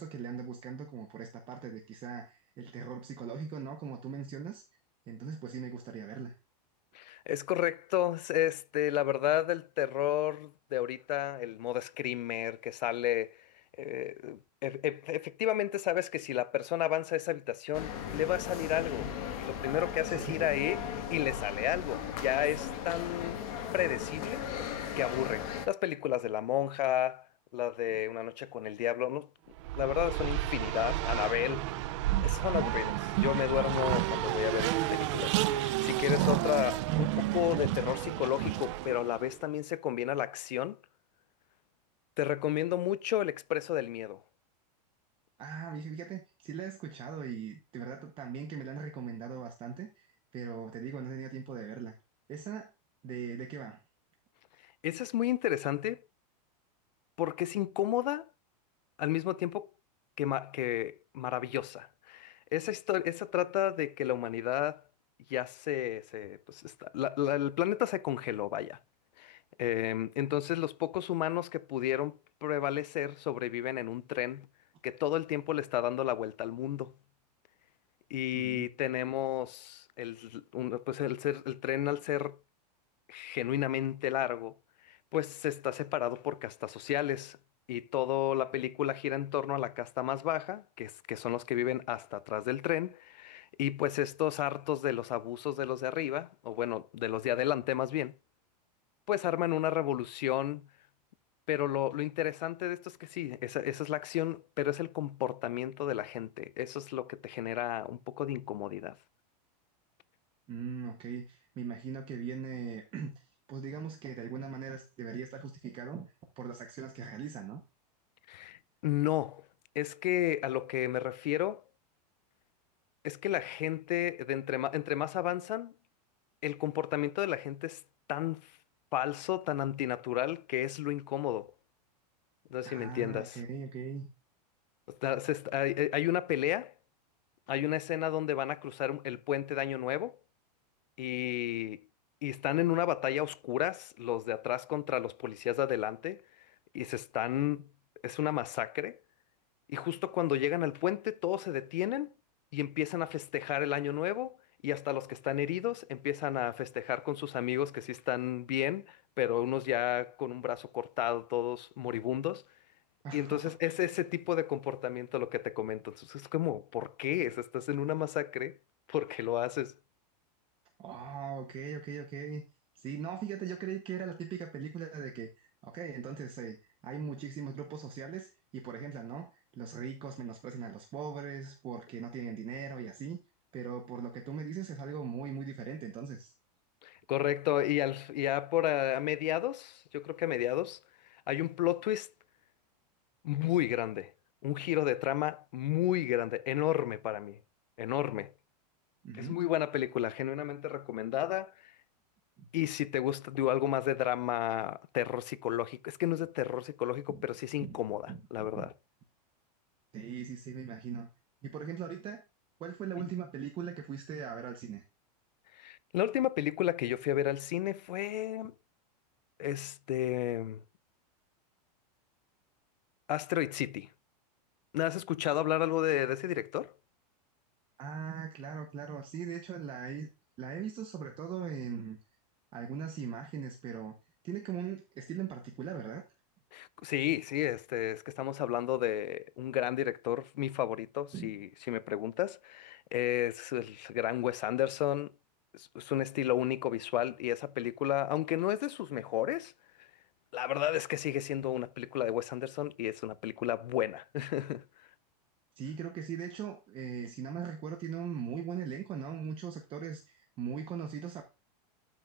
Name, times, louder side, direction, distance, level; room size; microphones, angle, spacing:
voice 1, 0.0-4.6 5.1-6.3 20.1-20.5 45.4-51.9 52.3-52.7 53.0-53.8 78.3-78.7 110.5-113.1 113.5-117.6 132.6-134.1 163.0-163.5 170.8-172.4 172.7-176.6 176.8-183.2 183.5-186.3 199.0-199.4 202.4-202.5 207.1-207.2 207.6-207.8 208.1-208.7 209.9-211.1 211.4-212.2 212.6-214.8 227.8-230.1 230.4-232.0 232.5-234.0 234.2-236.0 241.1-241.4 255.6-261.2, right 7 dB, 25° right, 0.9 m, -40 dB
voice 2, 6.9-13.4 13.8-19.1 19.4-23.4 23.7-24.5 25.0-27.3 27.5-29.3 29.7-31.7 32.2-40.8 42.2-44.2 54.8-56.0 57.2-58.3 59.0-59.7 60.2-64.8 65.3-68.8 69.2-74.5 74.8-76.9 78.1-82.4 83.1-84.6 85.1-87.4 87.7-98.1 99.1-100.6 101.5-109.0 118.3-119.4 119.8-121.6 123.0-125.7 126.4-127.8 128.1-128.4 128.9-131.5 132.5-133.4 134.9-136.7 137.5-140.2 141.0-141.8 142.2-146.2 146.7-147.7 148.0-149.0 149.7-152.1 152.5-154.4 154.6-162.4 163.1-168.6 168.9-169.7 186.8-190.8 191.3-192.1 193.2-194.1 194.4-197.4 197.8-198.3 199.2-201.5 202.5-208.7 213.0-213.1 215.6-218.5 219.4-220.6 223.1-223.9 224.7-226.7 236.5-245.1 245.5-249.5 250.3-254.6, left 13 dB, 90° left, 0.5 m, -32 dB
sound 1, 17.7-25.7, left 8 dB, 55° left, 1.4 m, -37 dB
Race car auto racing, 29.6-39.2, right 16 dB, 45° right, 0.4 m, -31 dB
12.0 x 5.7 x 2.5 m
supercardioid pair, 155°, 21 cm